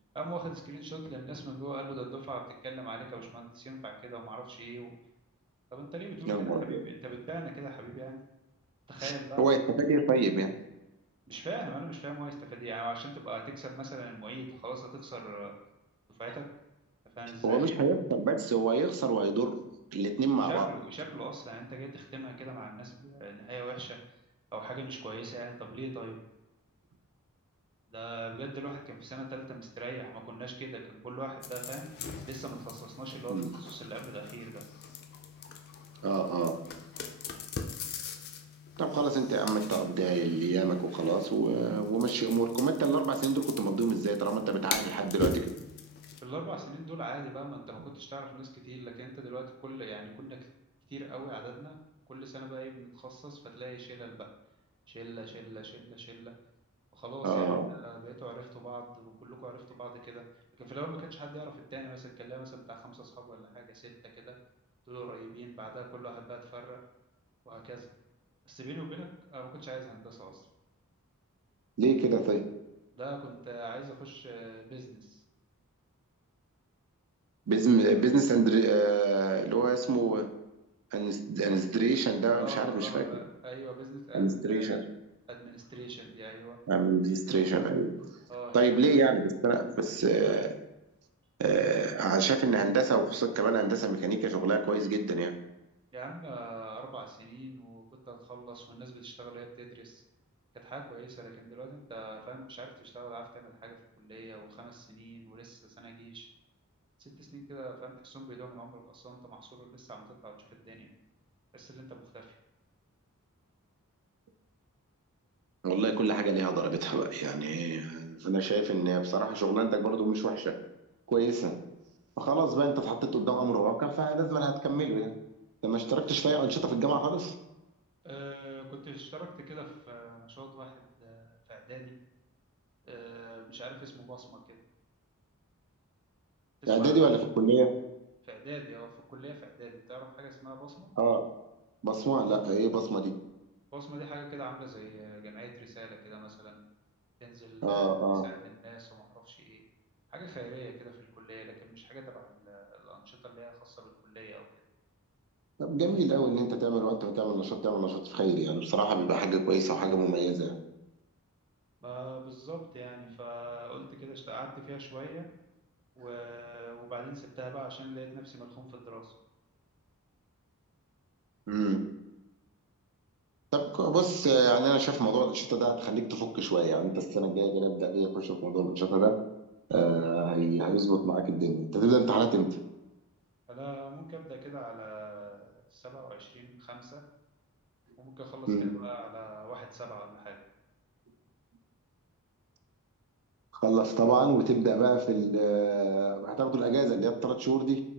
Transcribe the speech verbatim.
قام واخد سكرين شوت للناس من جوه، قال له ده الدفعه بتتكلم عليك يا باشمهندس، ينفع كده وما اعرفش ايه و... طب انت ليه بتقول كده يا حبيبي؟ انت بتبان كده يا حبيبي يعني. تخيل بقى هو يستفاد ايه طيب يعني؟ مش فاهم، انا مش فاهم هو يستفاد ايه يعني، عشان تبقى تكسب مثلا المعيد وخلاص هتخسر دفعتك؟ فاهم ازاي؟ هو مش هيخسر بس هو هيخسر وهيضر الاثنين مع بعض. شكله شكله اصلا يعني انت جاي تختمها كده مع الناس نهايه وحشه او حاجه مش كويسه يعني. طب ليه طيب؟ ده بجد الواحد كان في سنه ثالثه مستريح، ما كناش كده، كان كل واحد ده فاهم لسه ما تخصصناش اللي هو التخصص اللي قبل الاخير ده. اه اه طب خلاص انت يا عم انت قضي ايامك وخلاص و... ومشي اموركم. انت الاربع سنين دول كنت مقضيهم ازاي طالما انت بتعاني لحد دلوقتي كده؟ في الاربع سنين دول عادي بقى، ما انت ما كنتش تعرف ناس كتير، لكن انت دلوقتي كل يعني كنا كتير قوي عددنا، كل سنه بقى ايه بنتخصص فتلاقي شلل بقى، شله شله شله شله وخلاص يعني اه بقيتوا عرفتوا بعض وكلكم عرفتوا بعض كده. لكن في الاول ما كانش حد يعرف التاني، مثلا كان لها مثلا بتاع خمسه اصحاب ولا حاجه سته كده دول قريبين، بعدها كل واحد بقى اتفرق وهكذا. بس بيني وبينك انا ما كنتش عايز هندسه اصلا، ليه كده طيب؟ ده كنت عايز اخش بيزنس. بيزنس اند اللي هو اسمه انستريشن ده مش عارف مش فاكر. ايوه بيزنس انستريشن ادمنستريشن دي ايوه ادمنستريشن ايوه. اه طيب ليه يعني؟ بس انا بس آه آه شايف ان هندسه وخصوصا كمان هندسه ميكانيكا شغلها كويس جدا يعني. يا عم اربع سنين وكنت هتخلص والناس بتشتغل وهي بتدرس، كانت حاجه كويسه. لكن دلوقتي انت فاهم مش عارف تشتغل، عارف تعمل حاجه في الكليه، وخمس سنين ولسه سنه جيش، ست سنين كده فاهم تحسهم بيضيعوا من عمرك اصلا، انت محصور لسه عم تطلع وتشوف الدنيا، بس اللي انت مختفي. والله كل حاجه ليها ضربتها بقى يعني. انا شايف ان بصراحه شغلانتك برضو مش وحشه كويسه، فخلاص بقى انت اتحطيت قدام امر واقع فلازم هتكمله يعني. انت ما اشتركتش في اي انشطه في الجامعه خالص؟ آه كنت اشتركت كده في نشاط واحد آه، في اعدادي، آه مش عارف اسمه، بصمه كده، في تسمع اعدادي عنه؟ ولا في الكليه؟ في اعدادي اه، في الكليه في اعدادي. تعرف حاجه اسمها بصمه؟ اه بصمه؟ لا ايه بصمه دي؟ بصمه دي حاجه كده عامله زي جمعيه رساله كده مثلا، تنزل اه آه، اه تساعد الناس وما اعرفش ايه، حاجه خيريه كده في الكليه، لكن مش حاجه تبع ال- الانشطه اللي هي خاصه بالكليه او كده. طب جميل قوي ان انت تعمل وقت وتعمل نشاط، تعمل نشاط في خير يعني. بصراحه بيبقى حاجه كويسه وحاجه مميزه يعني. ما بالظبط يعني، فقلت كده اشت- قعدت فيها شويه و- وبعدين سبتها بقى عشان لقيت نفسي ملخوم في الدراسه. امم طب ك- بص يعني انا شايف موضوع الانشطه ده هتخليك تفك شويه يعني. انت السنه الجايه كده ابدا ايه خش في موضوع الانشطه ده. آه هي- هيظبط معاك الدنيا. انت تبدا امتحانات امتى؟ انا ممكن ابدا كده على سبعة وعشرين خمسة، وممكن اخلص كده امم بقى على واحد سبعة ولا حاجه. خلص طبعا وتبدا بقى في ال- آه، هتاخدوا الاجازه اللي هي الثلاث شهور دي.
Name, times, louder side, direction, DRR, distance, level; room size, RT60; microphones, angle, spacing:
voice 1, 0.1-4.9 5.7-8.2 8.9-9.5 11.3-15.5 16.1-16.5 17.2-17.6 20.4-24.0 24.5-26.2 27.9-31.9 32.3-34.6 46.2-50.4 50.9-51.8 52.1-54.3 54.9-56.3 56.9-60.2 60.6-64.3 64.9-66.8 67.5-67.9 68.5-70.5 72.9-75.2 82.4-84.8 85.3-86.6 87.0-87.1 88.3-88.8 95.9-100.0 100.5-106.3 107.0-110.9 111.5-112.3 128.0-131.9 132.8-134.6 136.6-137.0 138.2-140.9 143.7-146.6 147.2-149.6 150.1-154.4 161.8-165.3 166.0-169.1 183.5-187.0 188.0-190.4, right 2 dB, 25° right, 2 dB, 0.5 m, -43 dB
voice 2, 6.3-6.8 9.0-9.1 9.4-10.5 17.4-19.6 19.9-20.7 33.3-33.5 36.0-36.6 38.8-45.4 57.2-57.7 71.8-72.4 77.5-80.3 80.9-83.1 84.1-84.8 86.7-87.9 88.5-90.5 91.4-95.3 115.6-120.5 121.1-121.5 122.2-125.1 125.6-127.3 136.7-137.8 141.0-141.2 141.8-143.1 147.6-148.3 155.6-160.6 171.5-171.8 173.5-179.2 179.7-182.5 188.5-188.7 193.6-197.8, right 4 dB, 85° right, 7 dB, 0.4 m, -27 dB
sound 1, 31.4-46.2, left 5 dB, 45° left, 0.4 m, -41 dB
5.1 x 2.8 x 2.7 m, 0.96 s
head